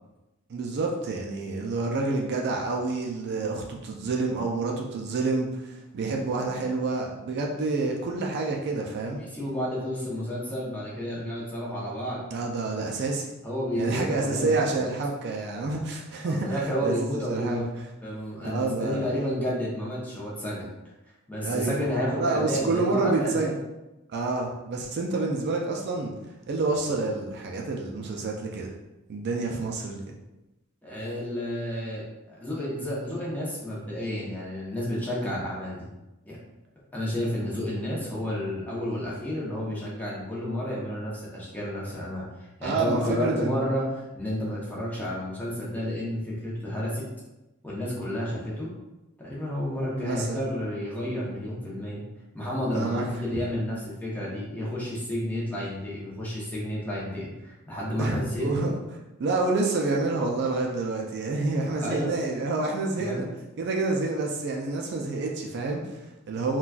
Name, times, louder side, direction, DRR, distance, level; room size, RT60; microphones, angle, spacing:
voice 1, 0.5-9.2 12.3-13.3 13.8-17.0 17.3-17.7 18.4-19.1 21.4-21.8 22.2-23.5 24.1-26.1 26.5-28.7 29.1-30.0 42.6-43.5 50.0-50.4 52.7-53.0 58.0-58.8 59.2-63.3 63.6-66.6, right 3 dB, 50° right, 0 dB, 0.4 m, -28 dB
voice 2, 9.3-12.2 13.4-14.8 16.2-17.6 18.0-20.7 21.3-23.6 30.8-35.9 36.2-36.4 36.9-42.2 42.6-47.0 47.6-48.7 49.2-52.0 52.3-58.5 61.8-62.1 63.0-63.2, equal, 5° left, -6 dB, 0.8 m, -31 dB
3.9 x 2.3 x 2.3 m, 1.0 s
head